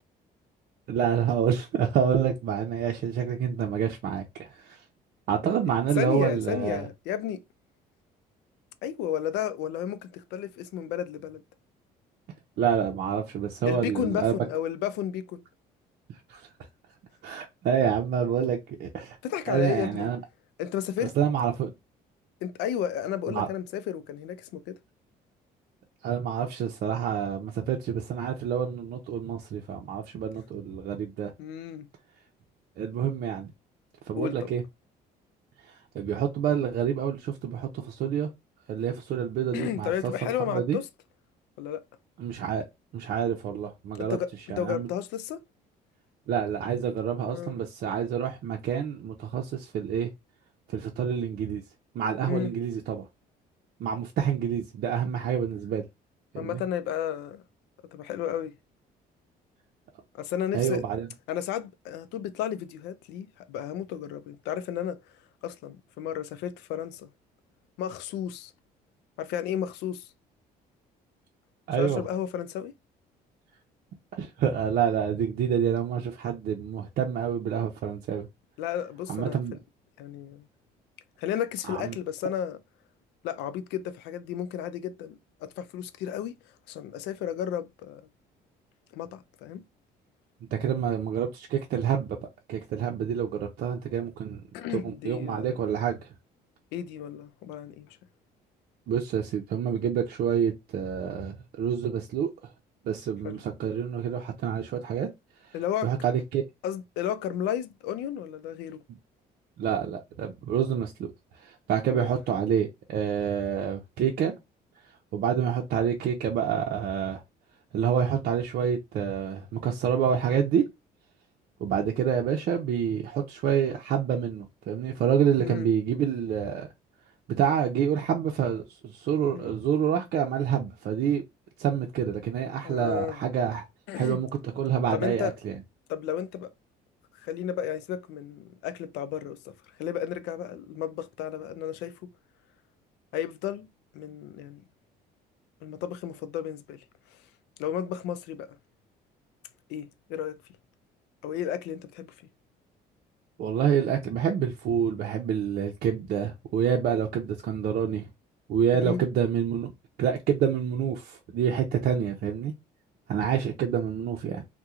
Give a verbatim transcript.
لا انا هقول هقول لك معناه ايه عشان شكلك انت ما جاش معاك. اعتقد معناه اللي هو ثانية ال... ثانية يا ابني. ايوه، ولا ده ولا هي ممكن تختلف اسم من بلد لبلد. لا لا ما اعرفش، بس هو البيكون ال... انا بافون بك... او البافون بيكون. لا يا عم أنا بقول لك. تضحك على ايه انا يا يعني ابني؟ انا انت ما اصل سافرت؟ انا ما اعرف. انت ايوه، انا بقول لك انا مع... مسافر وكان هناك اسمه كده. انا ما اعرفش الصراحه، ما سافرتش، بس انا عارف اللي هو إنه النطق المصري، فما اعرفش بقى النطق الغريب ده. امم. المهم يعني، قول فبقول لك طب. ايه، بيحطوا بقى الغريب أوي اللي شفته، بيحطوا فاصوليا، اللي هي فاصوليا البيضة دي مع طب تبقى الصلصة حلوه مع الحمرا دي. التوست ولا لا؟ مش عارف مش عارف والله، ما انت ج... جربتش انت ما يعني أنا. جربتهاش لسه؟ لا لا عايز اجربها اصلا، اه. بس عايز اروح مكان متخصص في الايه، في الفطار الانجليزي مع القهوة امم. الانجليزي طبعا، مع مفتاح انجليزي، ده اهم حاجة بالنسبة لي. فاهمني. عامة هيبقى هتبقى حلوة قوي. اصل انا ايوه نفسي. وبعدين. انا ساعات على طول بيطلع لي فيديوهات ليه بقى هموت اجربه. انت عارف ان انا اصلا في مرة سافرت فرنسا مخصوص؟ عارف يعني ايه مخصوص؟ عشان اشرب ايوه. قهوة فرنساوي. لا لا دي جديدة دي، انا أول مرة اشوف حد مهتم قوي بالقهوة الفرنساوي. لا لا، بص انا عامة. في يعني خلينا نركز في عم... الاكل. بس انا لا، عبيط جدا في الحاجات دي. ممكن عادي جدا ادفع فلوس كتير قوي عشان اسافر اجرب آه، مطعم، فاهم؟ انت كده ما ما جربتش كيكة الهبة بقى، كيكة الهبة دي لو جربتها انت كده ممكن تغم- دي يغمى عليك ولا حاجة. ايه دي؟ ولا عبارة عن ايه؟ مش فاهم. بص يا سيدي، هما بيجيب لك شوية آه، رز مسلوق، بس حلو. مسكرينه كده وحاطين عليه شوية حاجات، اللي هو ويحط عليه كيك. قصد اللي هو كارملايزد اونيون ولا ده غيره؟ لا لا لا، رز مسلوق. بعد كده بيحطوا عليه آه، كيكة، وبعد ما يحط عليه كيكة بقى آه، اللي هو يحط عليه شوية آه، مكسرات بقى والحاجات دي. وبعد كده يا باشا بيحط شوية حبة منه، فاهمني. فالراجل اللي كان امم. بيجيب بتاع جه يقول حبة، فزوره زوره راح كده عمل حبة، فدي اتسمت كده، لكن هي أحلى آه. حاجة حلوة ممكن تاكلها طب بعد أي انت أكل يعني. طب لو انت بقى، خلينا بقى يعني سيبك من الاكل بتاع بره والسفر. خلينا بقى نرجع بقى المطبخ بتاعنا بقى، ان انا شايفه هيفضل من يعني المطابخ المفضله بالنسبه لي. لو مطبخ مصري بقى، ايه ايه رايك فيه؟ او ايه الاكل اللي انت بتحبه فيه؟ والله الأكل بحب الفول، بحب الكبدة، ويا بقى لو كبدة اسكندراني، ويا لو امم. كبدة من المنوف. لا الكبدة من المنوف دي حتة تانية، فاهمني. أنا عايش الكبدة من المنوف يعني.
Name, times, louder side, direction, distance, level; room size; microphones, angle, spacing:
voice 1, 0.9-4.8 5.3-6.9 12.6-14.4 16.1-16.5 17.2-19.2 19.5-20.2 21.0-21.7 23.3-23.5 26.0-31.3 32.8-33.5 34.1-34.6 35.6-38.3 38.7-40.8 42.2-42.6 42.9-44.2 44.5-44.9 46.3-50.1 50.7-51.6 51.9-53.1 53.8-55.9 56.3-56.6 60.5-61.1 71.7-72.0 74.1-78.3 79.1-79.6 81.7-82.0 90.5-92.2 92.5-94.4 94.7-96.1 98.9-102.5 102.8-105.1 105.8-106.4 109.6-111.1 111.4-114.3 115.1-117.2 117.7-120.7 121.6-126.7 127.3-131.2 131.6-133.6 133.9-134.3 134.6-135.6 153.4-158.1 158.5-159.7 160.0-162.5 163.1-164.4, right 8 dB, 65° right, 0.6 m, -27 dB
voice 2, 6.0-7.4 8.8-11.4 13.6-15.4 19.2-20.1 20.6-21.1 22.4-24.8 31.4-31.9 34.1-34.5 39.5-40.9 41.6-41.8 44.1-44.3 44.6-45.4 47.2-47.6 52.3-52.5 56.4-57.4 57.9-58.6 60.1-60.8 61.3-65.0 65.4-67.1 67.8-68.5 69.2-70.1 71.8-72.7 78.6-79.4 80.0-80.5 81.2-82.6 83.2-86.4 86.7-88.0 88.9-89.6 94.5-95.6 96.7-98.0 103.2-103.4 105.5-105.9 106.6-108.8 111.9-112.1 125.4-125.7 129.3-129.5 132.6-133.2 133.9-134.2 134.9-135.3 135.9-136.5 137.2-139.5 139.8-141.9 143.1-143.7 143.9-144.6 145.6-146.8 147.6-148.6 149.7-150.4 151.2-152.1 158.7-159.0, left 10 dB, 90° left, 0.5 m, -33 dB
2.9 x 2.2 x 3.6 m
cardioid pair, 110°, 17 cm